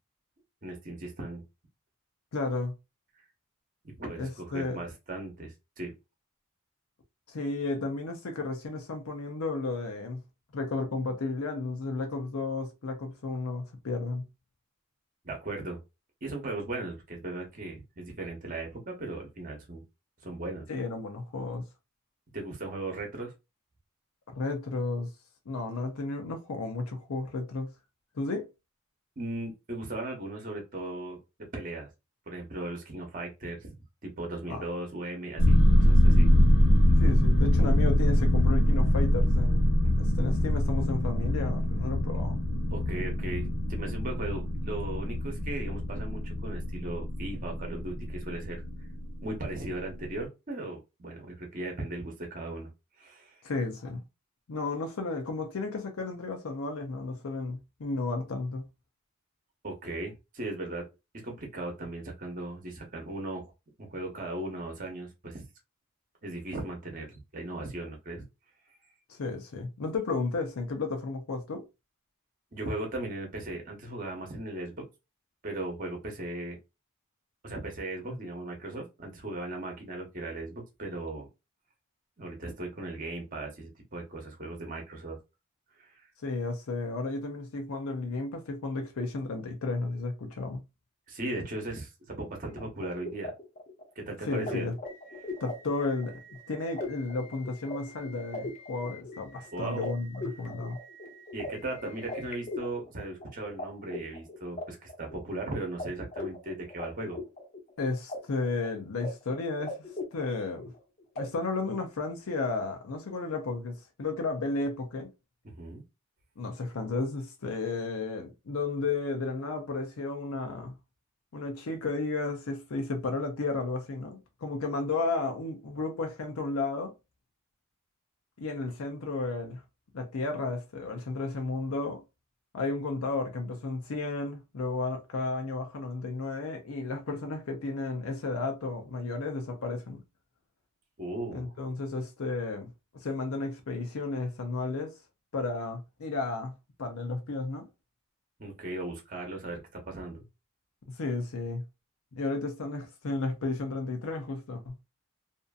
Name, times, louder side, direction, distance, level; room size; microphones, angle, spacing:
voice 1, 0.6-1.4 4.0-5.9 15.2-15.8 16.2-19.8 20.2-20.7 22.3-23.3 29.2-31.2 31.5-31.9 32.3-33.7 34.0-36.3 42.7-48.6 49.2-52.7 53.0-53.4 59.6-60.8 61.2-63.5 63.8-65.4 66.2-68.2 72.5-74.8 75.4-76.6 77.4-81.3 82.2-85.2 85.8-86.1 91.1-93.3 94.0-94.7 99.5-99.9 101.3-107.2 115.4-115.8 141.0-141.5 148.4-150.2, right 2 dB, 40° right, 0.8 m, -37 dB
voice 2, 2.3-2.7 4.2-4.8 7.3-10.2 10.5-14.3 20.7-21.6 24.3-25.1 25.5-27.7 28.2-28.5 34.5-34.6 37.0-42.4 53.4-54.0 54.5-58.7 69.1-71.6 86.2-90.6 94.3-94.8 95.4-96.2 96.5-100.8 107.8-109.8 110.1-110.7 111.2-115.1 116.4-120.7 121.3-126.9 128.4-129.6 129.9-132.0 132.5-140.0 141.3-144.9 145.3-146.5 146.8-147.7 150.9-151.6 152.1-154.8, left 3 dB, 80° left, 0.6 m, -33 dB
sound 1, 35.4-49.9 50.2-50.3, left 1 dB, 65° left, 1.0 m, -24 dB
sound 2, 92.5-103.6 103.9-105.4 105.8-105.9 106.1-108.2 108.4-109.1 109.4-110.8 111.2-111.3, left 2 dB, 35° left, 0.6 m, -40 dB
2.6 x 2.5 x 2.3 m
head